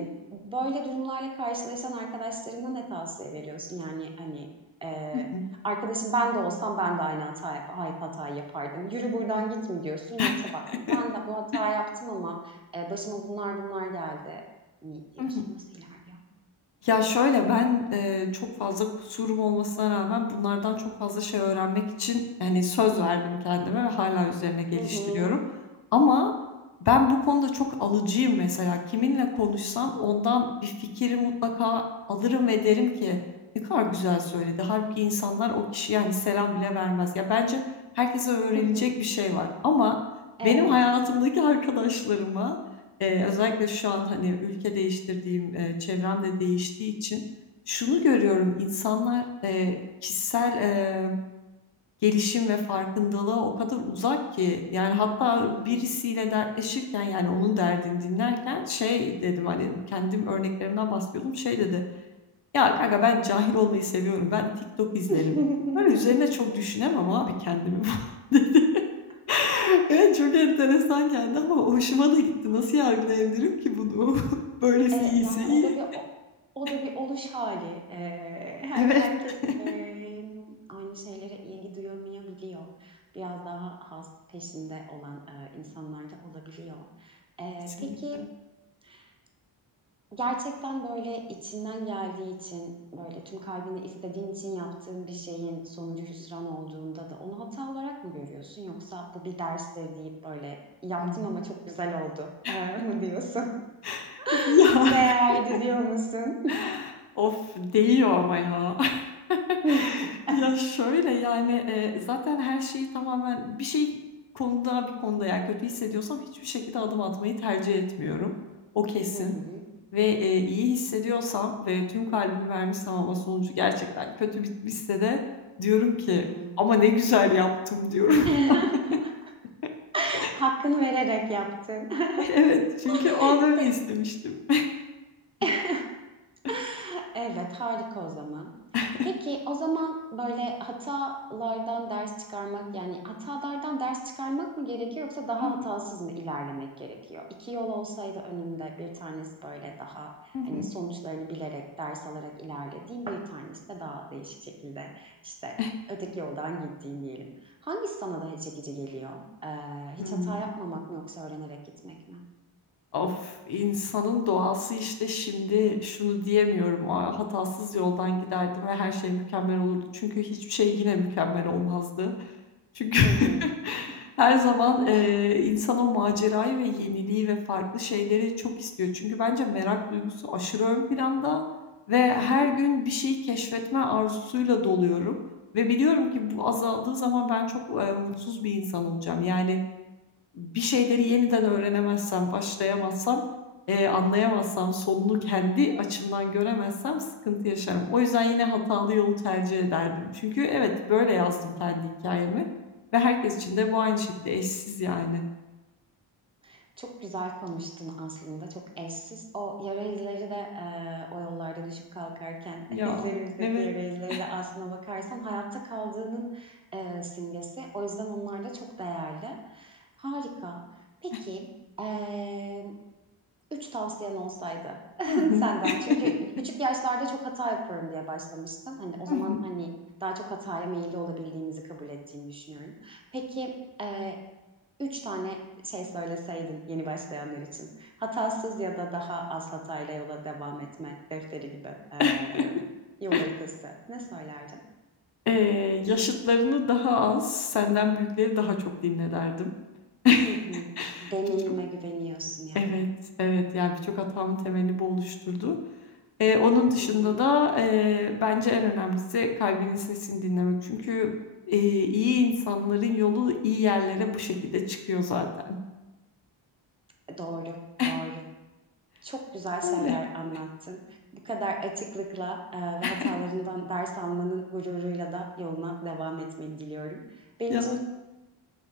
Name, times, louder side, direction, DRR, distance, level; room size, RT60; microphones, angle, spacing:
voice 1, 0.0-4.5 4.8-5.3 5.6-14.4 14.8-16.2 24.7-25.4 38.5-38.9 40.4-40.8 55.5-55.8 65.1-66.2 74.9-75.9 76.6-88.2 88.8-89.1 90.1-100.6 100.8-103.5 104.2-106.6 109.6-110.4 119.1-119.7 126.1-126.6 128.2-128.7 129.0-129.1 129.9-132.3 132.9-133.7 135.4-135.8 136.5-138.5 138.8-150.1 150.4-155.6 155.9-161.6 161.8-162.3 173.0-173.4 173.9-174.0 174.9-175.1 182.1-182.5 206.4-220.6 221.0-221.5 221.8-222.7 223.5-226.1 226.6-229.7 230.0-233.5 233.8-234.2 234.8-242.5 243.0-244.6 250.2-250.8 251.0-252.9 256.8-257.2 267.2-267.6 267.8-268.3 269.0-277.8, right 2 dB, 10° right, 2 dB, 0.5 m, -33 dB
voice 2, 5.1-5.4 10.2-10.4 10.7-11.0 15.2-15.5 16.8-25.4 25.9-26.3 26.9-31.8 32.1-33.2 33.7-37.6 38.0-40.0 40.4-42.6 43.0-47.2 47.7-49.8 50.0-51.2 52.0-61.8 62.5-64.5 64.8-65.4 65.8-68.8 69.3-75.7 78.7-79.1 79.4-79.7 87.8-88.3 101.0-101.3 102.4-102.6 103.9-104.2 104.5-105.0 106.5-106.8 107.2-109.0 109.3-110.0 110.3-114.0 114.4-118.3 118.7-119.3 119.9-125.2 125.6-126.2 126.6-128.6 130.1-130.3 132.2-134.7 138.7-139.1 145.4-145.6 150.3-150.7 155.6-155.7 160.0-160.4 162.9-172.1 172.8-181.4 181.9-185.2 185.5-189.6 190.4-193.2 193.7-202.5 202.9-205.2 212.7-213.7 214.1-214.2 225.1-226.1 229.1-229.4 242.0-242.5 243.1-243.2 245.3-248.6 248.8-249.5 250.0-250.3 250.8-251.1 252.6-252.9 253.2-255.6 256.2-261.1 261.5-265.6 267.8-268.0 269.6-270.0 272.8-273.1 277.5-277.8, left 6 dB, 55° left, 6 dB, 0.5 m, -25 dB
3.4 x 2.5 x 3.8 m, 1.1 s
cardioid pair, 50°, 49 cm